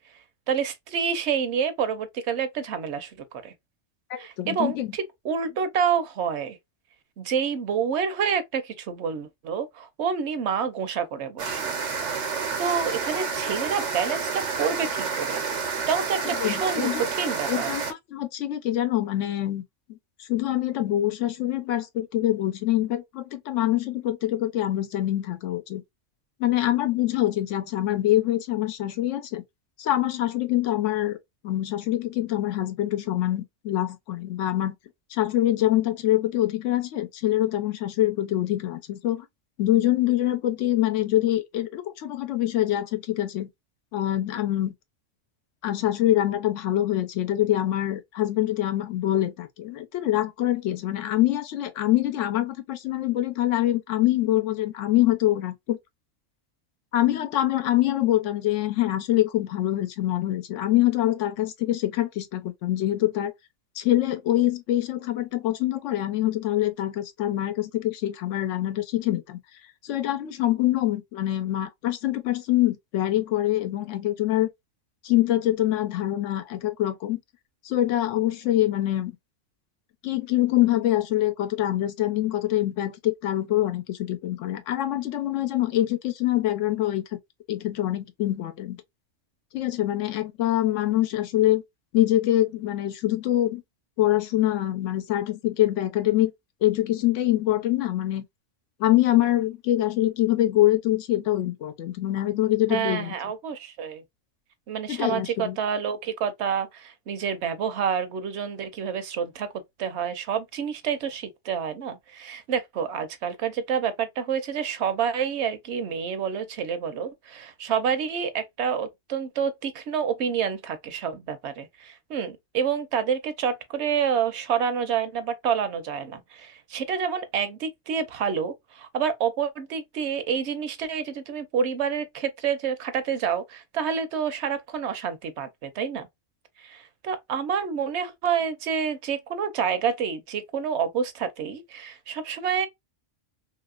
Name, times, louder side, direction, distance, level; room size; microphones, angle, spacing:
voice 1, 0.5-3.2 3.4-3.5 4.2-6.6 7.2-11.8 12.6-15.4 15.9-17.7 102.7-104.0 104.7-109.5 109.8-136.1 136.6-142.7, right 7 dB, 70° right, 0.9 m, -28 dB
voice 2, 4.1-4.9 16.4-17.0 17.5-19.6 19.9-25.8 26.4-29.4 29.8-31.2 31.4-34.8 35.1-39.3 39.6-43.5 43.9-44.7 45.6-55.8 56.9-63.3 63.8-69.4 69.8-74.5 75.0-77.2 77.6-79.1 80.0-87.2 87.5-88.8 89.5-91.6 91.9-93.6 94.0-96.3 96.6-98.2 98.8-103.1 104.9-105.6, left 14 dB, 90° left, 1.0 m, -24 dB
sound 1, 11.4-17.9, right 5 dB, 90° right, 1.2 m, -29 dB
3.0 x 2.8 x 2.3 m
omnidirectional pair, 1.2 m